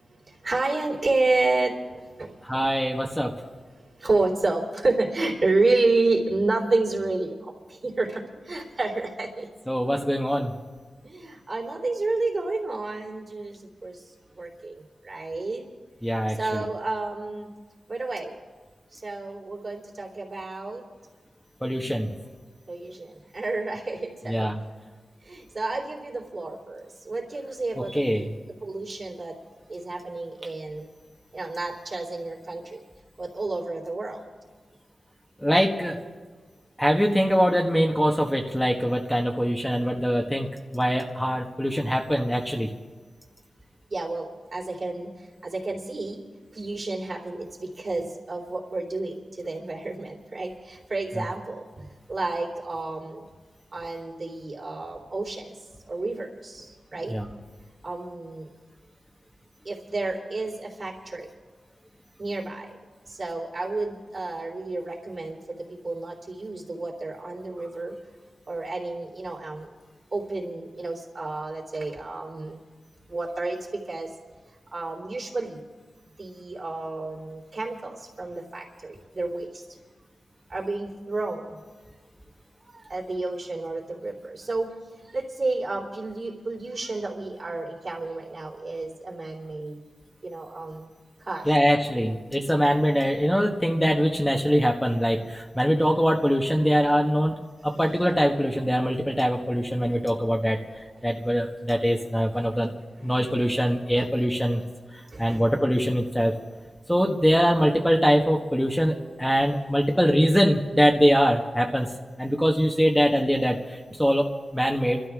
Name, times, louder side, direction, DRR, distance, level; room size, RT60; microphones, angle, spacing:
voice 1, 0.1-2.6 3.8-7.4 7.7-9.5 11.0-15.7 16.3-17.5 17.9-18.4 18.9-20.8 22.7-24.5 25.2-28.3 28.6-29.4 29.7-30.9 31.3-32.8 33.2-34.2 43.9-46.2 46.5-53.3 53.7-55.5 55.9-57.2 57.8-58.5 59.6-61.3 62.2-62.7 63.1-68.0 68.5-69.7 70.1-72.6 73.1-74.1 74.7-75.6 76.2-79.6 80.5-81.6 82.6-89.8 90.2-90.9 91.2-91.5 102.3-102.7 103.0-103.6 105.1-105.4, right 3 dB, 50° right, -2 dB, 3.6 m, -30 dB
voice 2, 2.4-3.4 9.7-10.5 16.0-16.6 21.6-22.1 24.3-24.6 27.8-28.3 35.4-36.0 36.8-42.7 57.1-57.3 91.4-97.3 97.6-100.6 101.0-102.7 103.0-104.6 105.2-106.4 106.9-111.9 112.2-115.0, equal, 5° left, 1 dB, 1.5 m, -23 dB
28.5 x 13.0 x 3.7 m, 1.4 s
cardioid pair, 55°, 0 cm